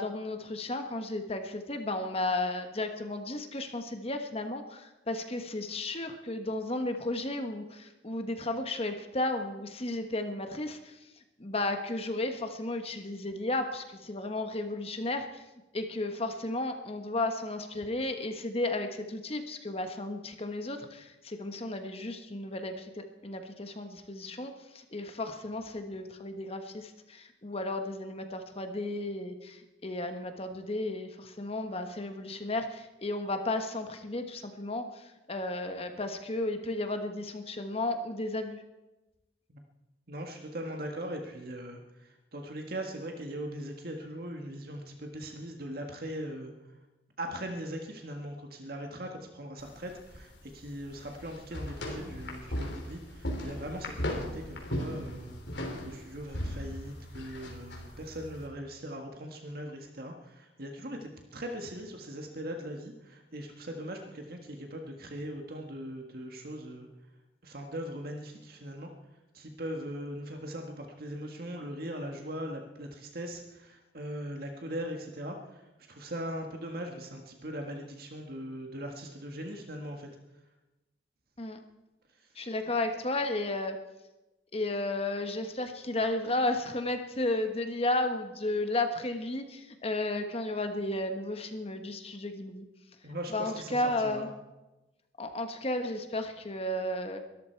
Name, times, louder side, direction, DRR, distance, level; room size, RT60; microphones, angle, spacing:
voice 1, 0.0-11.0 11.4-15.4 15.7-38.6 81.4-81.6 82.3-83.8 84.5-92.6 93.3-94.3 95.2-97.2, left 2 dB, 35° left, 6 dB, 1.3 m, -33 dB
voice 2, 40.1-41.8 42.3-46.5 47.2-55.3 55.8-66.9 67.4-68.9 69.3-75.4 75.9-80.1 82.7-82.8 93.0-94.3, equal, 55° right, 3 dB, 1.7 m, -40 dB
sound 1, 49.6-58.5, equal, 80° left, 3.8 m, -38 dB
23.0 x 13.5 x 4.6 m, 1.0 s
head